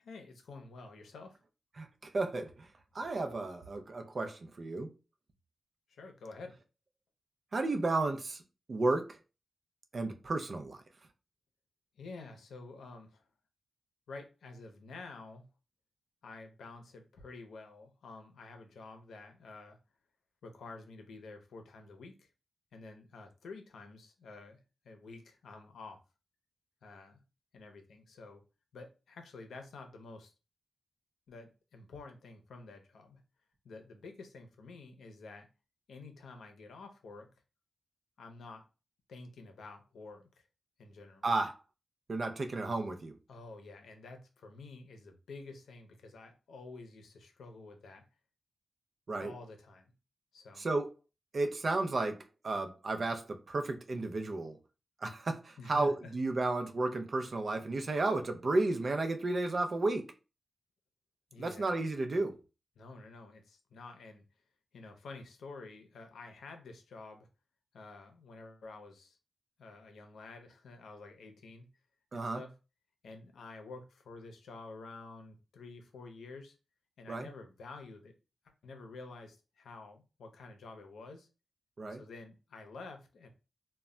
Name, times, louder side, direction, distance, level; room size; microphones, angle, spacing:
voice 1, 0.0-1.4 5.9-6.6 11.9-13.2 14.1-15.4 16.2-19.8 20.4-22.3 22.7-26.0 26.8-27.2 27.5-28.4 28.7-30.3 31.3-33.2 33.6-35.5 35.9-37.3 38.2-38.6 39.1-40.5 40.8-41.3 43.3-48.0 49.2-49.9 50.3-50.7 55.6-56.1 61.3-61.7 62.8-64.2 64.7-67.3 67.7-69.2 69.6-71.7 72.1-72.5 73.0-76.6 77.0-78.1 78.6-81.3 82.0-83.3, left 3 dB, 90° left, 0.6 m, -49 dB
voice 2, 1.8-2.7 2.9-4.9 7.5-8.4 8.7-9.2 9.9-10.8 41.2-41.6 42.1-43.2 49.1-49.3 50.6-50.9 51.3-54.6 55.0-60.1 61.4-62.4 72.1-72.4 77.1-77.3 81.8-82.0, right 2 dB, 45° right, 0.4 m, -33 dB
2.1 x 2.1 x 3.6 m
cardioid pair, 90°, 0 cm